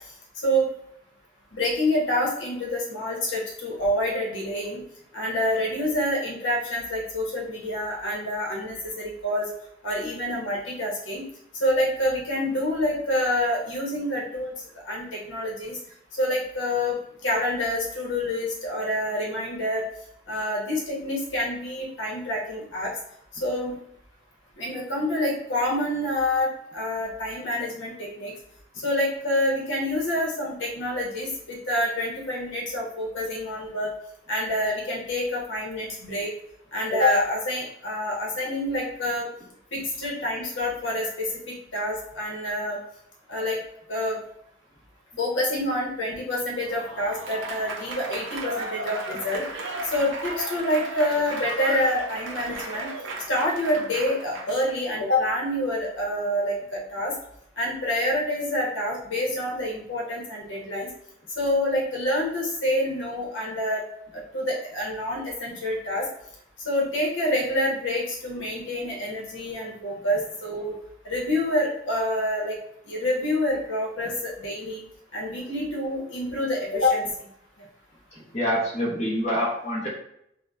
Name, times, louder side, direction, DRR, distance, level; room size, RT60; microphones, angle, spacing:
voice 1, 0.3-0.7 1.5-4.8 5.1-9.5 9.8-11.2 11.5-14.5 14.8-15.8 16.2-19.8 20.3-22.9 23.3-23.7 24.6-28.3 28.7-33.9 34.3-36.3 36.7-39.3 39.7-42.8 43.3-43.6 43.9-44.2 45.2-49.4 49.8-52.9 53.3-57.1 57.6-60.9 61.4-63.8 64.3-66.1 66.6-70.7 71.0-72.5 72.8-74.8 75.1-77.0, left 1 dB, 80° left, -2 dB, 0.9 m, -27 dB
Applause / Crowd, 46.6-54.7, right 2 dB, 80° right, 0.5 m, -35 dB
voice 2, 78.1-79.9, equal, 35° left, -5 dB, 0.7 m, -26 dB
2.7 x 2.1 x 3.4 m, 0.75 s
head